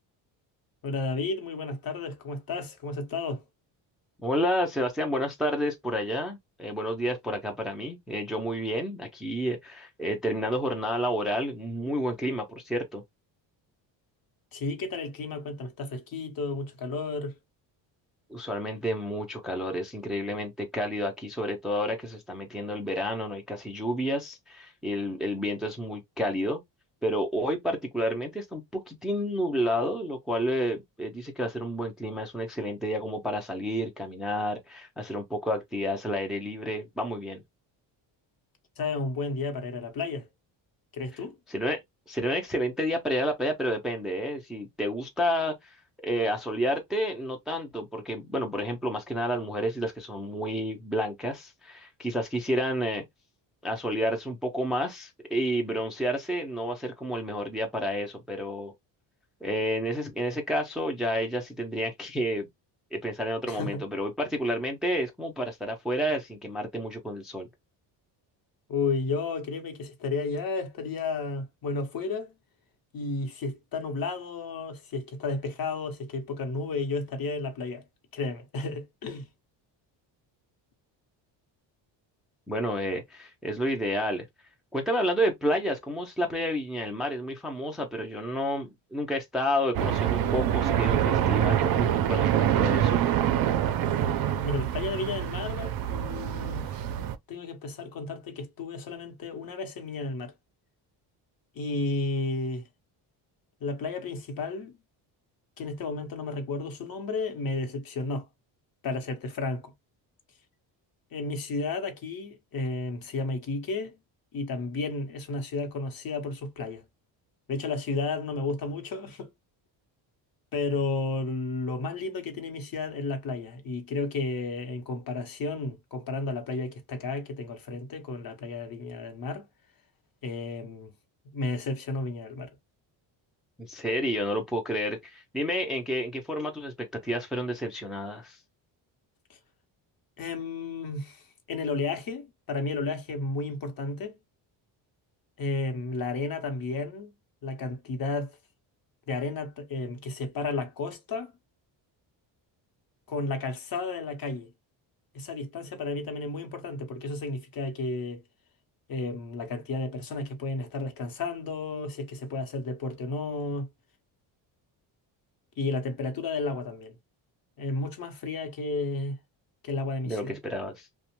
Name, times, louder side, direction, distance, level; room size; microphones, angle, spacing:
voice 1, 0.8-3.4 14.5-17.3 38.8-40.3 40.9-41.4 63.5-63.8 68.7-72.3 72.9-77.8 78.1-79.3 93.8-94.0 94.4-96.8 97.3-100.3 101.6-102.6 103.6-104.7 105.6-108.3 108.8-109.7 111.1-114.0 114.3-116.8 117.5-119.3 120.5-129.5 130.2-130.9 131.3-132.6 140.2-144.2 145.4-147.1 147.4-148.4 149.1-151.3 153.1-154.5 155.1-158.2 158.9-163.7 165.6-167.0 167.6-169.2 169.6-170.4, left 3 dB, 45° left, 0.9 m, -32 dB
voice 2, 4.2-13.0 18.3-26.6 27.0-37.4 41.5-41.8 42.1-45.8 46.0-53.0 53.6-58.7 59.4-62.5 62.9-67.5 82.5-84.2 84.7-93.0 133.6-138.4 170.1-170.9, equal, ahead, 0.5 m, -30 dB
sound 1, 89.7-97.1, right 10 dB, 50° right, 0.5 m, -26 dB
2.5 x 2.2 x 2.9 m
cardioid pair, 105°, 47 cm